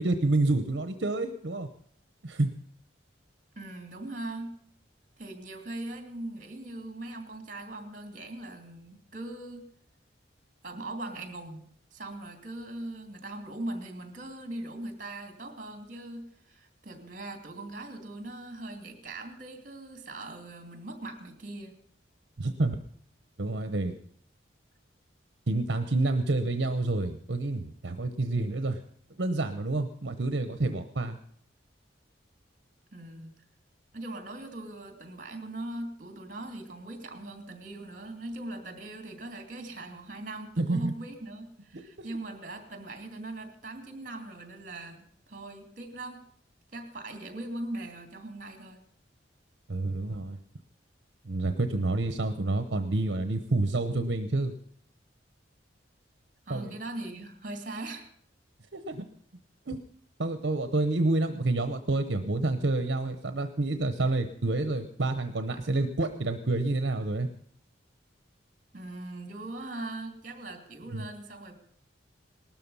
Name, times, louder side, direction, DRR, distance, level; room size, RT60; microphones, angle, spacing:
voice 1, 0.0-1.7 2.2-2.5 22.4-22.8 23.4-23.9 25.5-28.8 29.2-31.2 40.6-40.9 41.7-42.1 49.7-50.4 51.2-54.5 56.5-56.7 58.7-59.0 59.7-59.8 60.2-67.3 70.9-71.0, right 2 dB, 65° right, 8 dB, 1.0 m, -28 dB
voice 2, 3.6-4.5 5.2-9.6 10.6-21.8 32.9-33.3 33.9-46.3 46.7-48.8 56.5-58.1 68.7-71.5, right 2 dB, 45° right, 7 dB, 2.6 m, -40 dB
19.0 x 13.0 x 5.6 m, 0.62 s
head